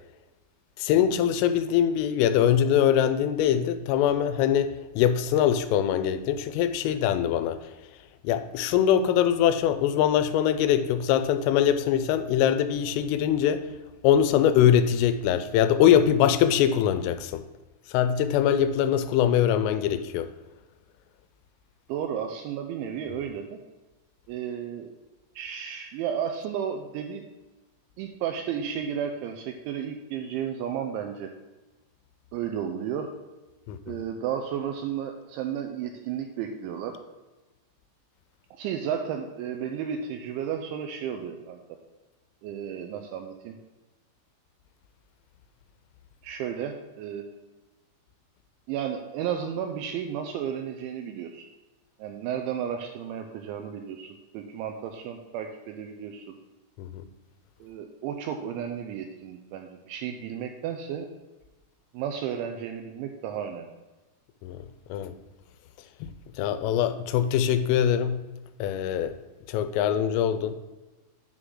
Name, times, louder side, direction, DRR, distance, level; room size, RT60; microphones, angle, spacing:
voice 1, 0.8-4.7 5.0-7.6 8.2-13.7 14.0-17.4 17.9-20.3 33.7-33.8 56.8-56.9 64.4-64.6 64.9-65.1 66.4-68.2 68.6-69.1 69.5-70.6, left 9 dB, 85° left, 10 dB, 3.1 m, -23 dB
voice 2, 21.9-23.6 24.3-24.9 25.4-27.2 28.0-31.3 32.3-33.1 33.9-37.0 38.5-41.6 42.4-43.6 46.2-47.3 48.7-51.5 52.0-56.4 57.6-61.1 61.9-63.7, right 8 dB, 85° right, 5 dB, 2.7 m, -33 dB
9.8 x 3.8 x 6.2 m, 1.1 s
omnidirectional pair, 5.8 m